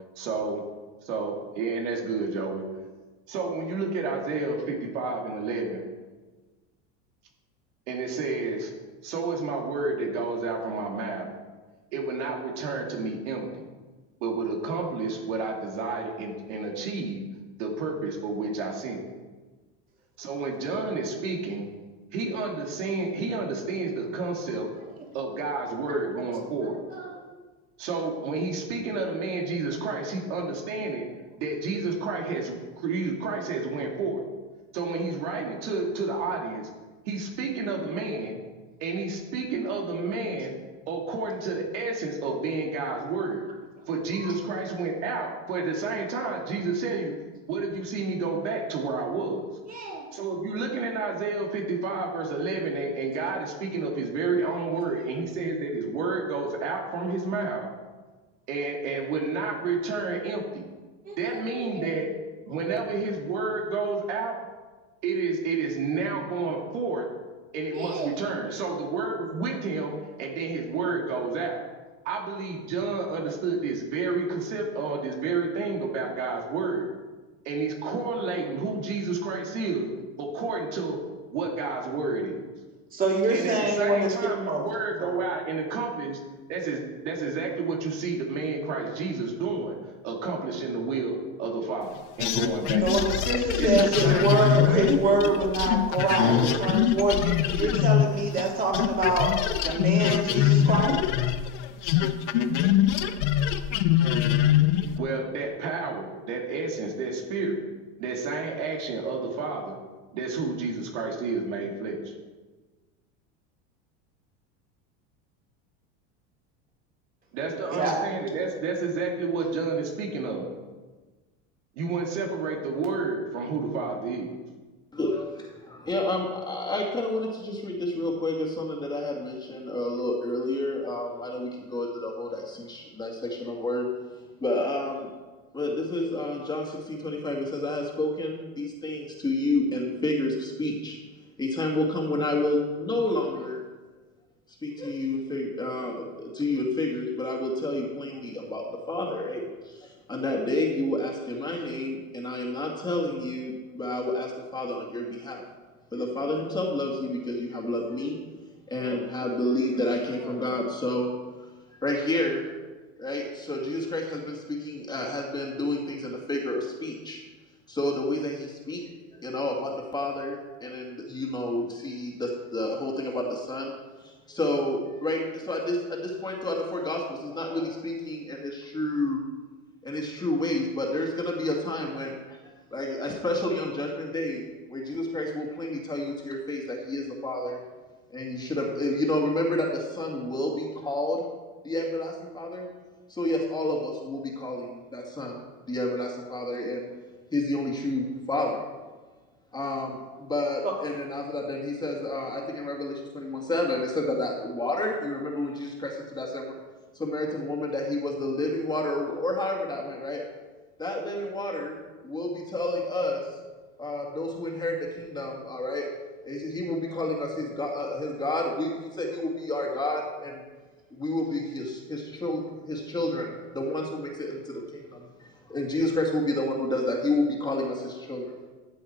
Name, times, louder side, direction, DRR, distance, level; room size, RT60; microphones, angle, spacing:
voice 1, 0.2-0.6 1.0-2.6 3.3-5.8 7.9-8.7 9.0-11.3 11.9-13.6 14.2-17.2 17.6-19.0 20.2-21.7 22.1-24.7 25.1-26.8 27.8-31.1 31.4-34.2 34.7-36.7 37.0-38.4 38.8-40.5 40.9-43.5 43.9-47.1 47.5-49.5 50.1-57.7 58.5-60.7 61.2-62.1 62.5-64.3 65.0-67.1 67.5-69.9 70.2-71.6 72.0-76.9 77.4-79.9 80.2-81.0 81.3-82.4 83.3-86.2 86.5-89.8 90.0-92.9 93.6-95.4 96.2-96.5 104.9-107.7 108.0-109.8 110.1-112.1 117.3-120.5 121.8-124.4, right 4 dB, 85° right, 1 dB, 2.6 m, -30 dB
voice 2, 49.7-50.0 61.0-61.9 67.7-68.1 82.9-84.1 84.5-84.7 85.0-85.2 92.8-101.0 117.7-118.0 200.6-200.7, right 2 dB, 25° right, -1 dB, 2.7 m, -26 dB
sound 1, 92.2-98.5 98.7-105.0, left 11 dB, 75° left, 0.9 m, -23 dB
voice 3, 124.9-133.9 134.4-135.1 135.5-141.0 141.4-143.7 144.6-155.4 155.9-158.2 158.7-161.1 161.8-162.4 163.0-167.2 167.7-168.8 169.1-173.7 174.0-179.2 179.8-187.6 188.1-191.2 191.6-192.7 193.1-196.9 197.3-198.6 199.5-206.5 206.9-210.2 210.8-213.4 213.8-215.9 216.3-220.4 220.9-228.4, left 1 dB, 10° left, -2 dB, 2.2 m, -30 dB
14.0 x 7.7 x 4.4 m, 1.3 s
supercardioid pair, 130°, 36 cm